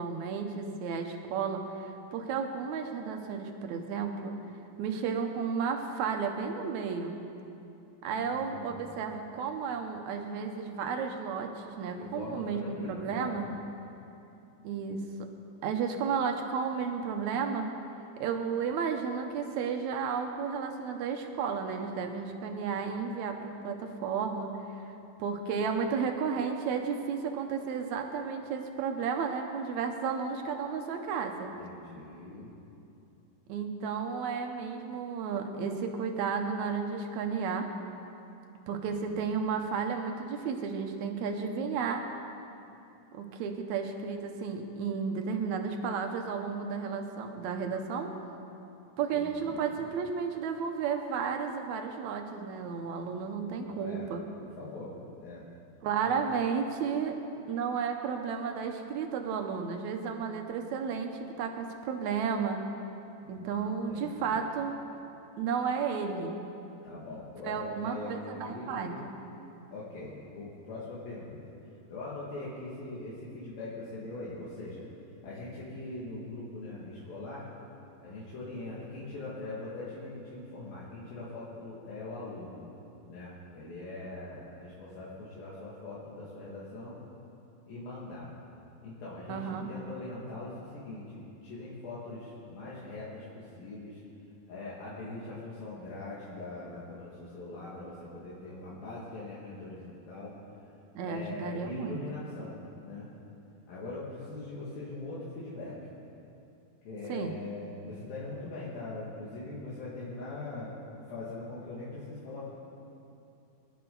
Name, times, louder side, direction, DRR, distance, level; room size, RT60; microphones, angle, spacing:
voice 1, 0.0-4.4 4.8-7.2 8.0-13.5 14.6-15.3 15.6-17.7 18.2-24.5 24.8-24.9 25.2-31.5 33.5-37.7 38.7-42.1 43.1-48.1 49.0-54.2 55.8-57.2 57.5-62.7 63.3-64.7 65.4-66.4 67.4-69.1 89.3-89.7 100.9-102.0 107.1-107.3, right 6 dB, 70° right, 4 dB, 1.9 m, -33 dB
voice 2, 8.1-8.8 12.0-13.5 31.4-32.5 38.7-39.4 49.1-49.9 53.6-54.1 54.4-55.4 56.0-56.2 63.2-64.5 66.8-69.0 69.7-71.5 71.9-74.9 75.2-77.5 78.0-82.6 83.1-87.0 87.7-88.3 88.8-94.0 94.5-100.3 101.0-103.1 103.7-105.8 106.8-112.5, left 2 dB, 80° left, -8 dB, 3.8 m, -42 dB
23.0 x 11.0 x 4.0 m, 2.8 s
omnidirectional pair, 4.1 m